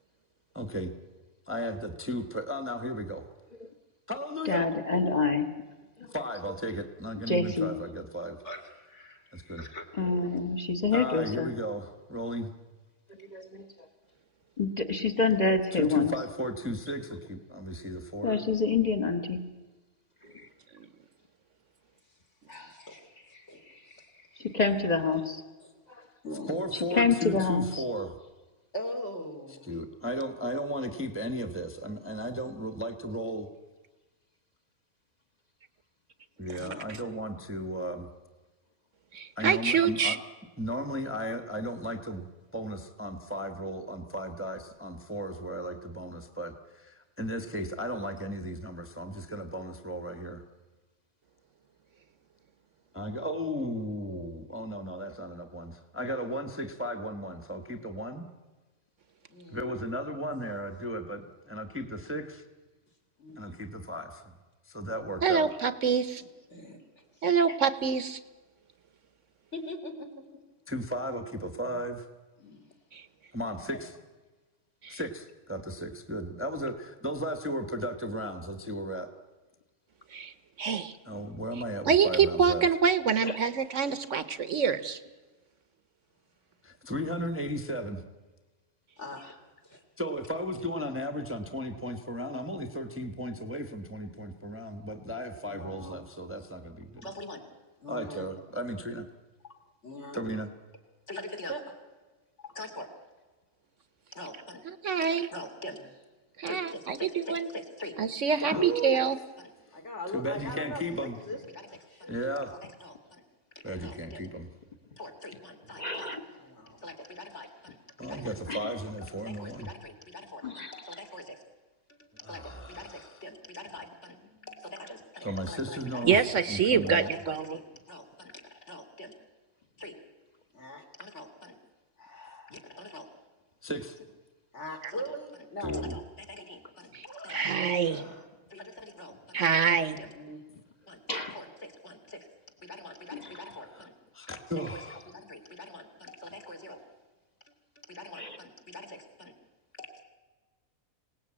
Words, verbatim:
Okay, I have the two. Oh, now here we go. Hallelujah. Dad and I. Five, I'll take it. Not going to even try if I got five. That's good. Um, she's a hairdresser. All right, here we go. Rolling. D she's done Dad's hair once. Two, five, four, two, six. I keep obviously the four. Yeah, she's an Indian auntie. She came to the house. Four, four, came two, to the two, house. four. Oh. Dude, I don't, I don't want to keep any of this, I'm, and I don't like to roll. Yeah, I don't want to. Um, I Hi, Chooch. Normally, I, I don't like to bonus on five roll on five dice on fours where I like to bonus, but in this case, I don't like any of these numbers, so I'm just going to bonus roll right here. I go, oh, oh no, no, that's not enough ones. I got a one, six, five, one, one, so I'll keep the one. If there was another one there, I'd do it, but, and I'll keep the six, and I'll keep the five. So that worked Hello, out. puppies. Hello, puppies. Two, five, I'll keep a five. Come on, six. Six, got the six, good. That was a, those last two were productive rounds. Let's see where we're at. Hey, oh, where am I at? Why you keep walking away when I'm trying to scratch your ears? three hundred eighty-seven. Uh, so if I was going on average on twenty points per round, I'm only thirteen points away from twenty points per round, but I have five rolls left, so that's not going to be good. twelve forty-one. All right, Tara. I mean, Trina. Tarina. three hundred fifty-nine. Time four. Roll. Hi. Roll. Dim. Hi. How you doing? I see a happy tail. Too bad you can't keep them. Yeah. Bad you can't keep them. Oh, I got the fives in there, four and the one. So my sister knows. Yes, I see you've got your gobble. Six. Hi. Hi. Oh.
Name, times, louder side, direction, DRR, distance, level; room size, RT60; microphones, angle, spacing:
voice 1, 0.5-0.9 1.5-3.3 4.1-4.6 6.1-8.4 9.3-9.6 10.9-12.5 15.7-18.4 26.5-28.1 29.7-33.5 36.4-38.1 39.4-40.2 40.6-42.3 42.5-50.4 52.9-58.3 59.5-62.4 63.4-64.3 64.6-65.5 70.7-72.1 73.3-73.9 74.9-79.1 81.0-82.7 86.6-88.0 90.0-97.1 97.9-99.1 100.1-100.5 108.5-109.0 110.1-111.2 112.1-112.6 113.6-114.5 118.0-119.7 122.2-123.2 125.2-127.1 133.6-134.0 135.6-136.0 143.6-143.9 144.1-145.0, equal, 10° right, 5 dB, 1.0 m, -35 dB
voice 2, 4.4-5.5 6.0-6.1 7.3-7.7 10.0-11.5 13.1-13.7 14.6-16.1 18.2-19.4 20.2-20.5 24.5-25.4 26.9-27.8 83.3-83.4 115.8-116.2 118.5-118.7 120.4-120.7 141.1-141.4 143.1-143.5 148.1-148.4, left 4 dB, 30° left, 5 dB, 1.5 m, -27 dB
voice 3, 8.4-9.9 10.2-10.3 22.5-24.6 25.6-25.7 26.2-26.6 28.7-29.7 32.2-32.3 36.5-37.2 59.3-59.7 60.4-60.6 63.2-63.4 66.2-66.8 67.5-67.6 69.5-70.2 71.6-71.8 72.4-72.7 89.0-89.8 95.5-96.0 97.0-97.4 97.8-98.3 99.4-99.6 99.8-100.2 101.1-101.8 102.4-102.9 104.1-104.6 105.0-106.0 106.5-108.0 108.4-108.7 109.4-112.9 113.6-114.3 115.0-118.4 118.8-121.4 121.9-126.2 126.9-129.1 129.8-130.0 130.5-131.6 132.0-133.1 134.5-140.4 140.9-142.3 142.6-143.9 144.3-146.8 147.8-149.3 149.8-150.0, left 1 dB, 55° left, 3 dB, 3.0 m, -43 dB
voice 4, 39.1-40.2 65.2-66.2 67.2-68.2 72.9-73.0 74.8-75.0 80.1-80.3 80.6-80.9 81.9-85.0 104.8-105.3 106.4-107.5 108.0-109.2 126.0-127.6 136.9-138.0 139.3-140.0, right 6 dB, 60° right, 13 dB, 1.2 m, -26 dB
25.5 x 18.0 x 8.7 m, 1.3 s
omnidirectional pair, 1.5 m